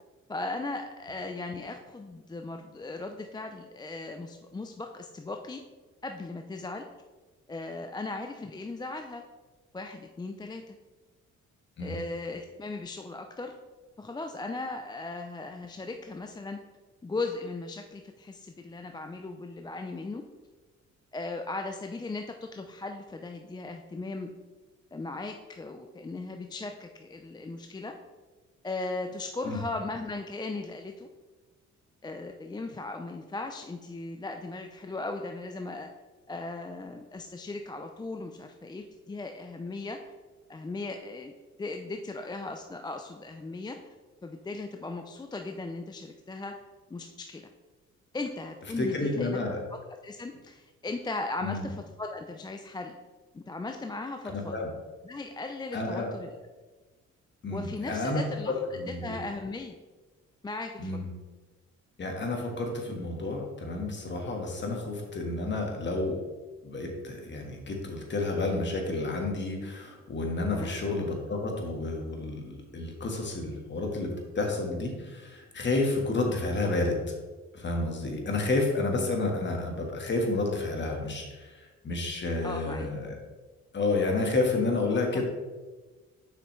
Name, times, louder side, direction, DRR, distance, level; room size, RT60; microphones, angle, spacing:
voice 1, 0.3-5.6 6.0-6.9 7.5-9.2 9.7-10.8 11.8-13.5 14.0-16.6 17.0-20.2 21.1-24.3 24.9-28.0 28.6-31.1 32.0-35.9 36.3-40.1 40.5-41.3 41.6-43.8 44.2-46.5 46.9-47.5 48.1-49.4 49.7-53.0 53.3-54.6 55.0-56.3 57.5-58.5 59.0-59.7 60.4-60.9 70.5-70.8 82.4-82.9 85.1-85.2, left 3 dB, 15° left, 4 dB, 0.4 m, -37 dB
voice 2, 48.8-49.6 51.4-51.7 54.2-54.7 55.7-56.1 57.4-59.1 60.8-61.1 62.0-66.2 66.6-77.0 77.5-83.2 83.7-85.2, left 2 dB, 40° left, 1 dB, 1.5 m, -30 dB
7.1 x 5.7 x 3.2 m, 1.3 s
cardioid pair, 90°, 30 cm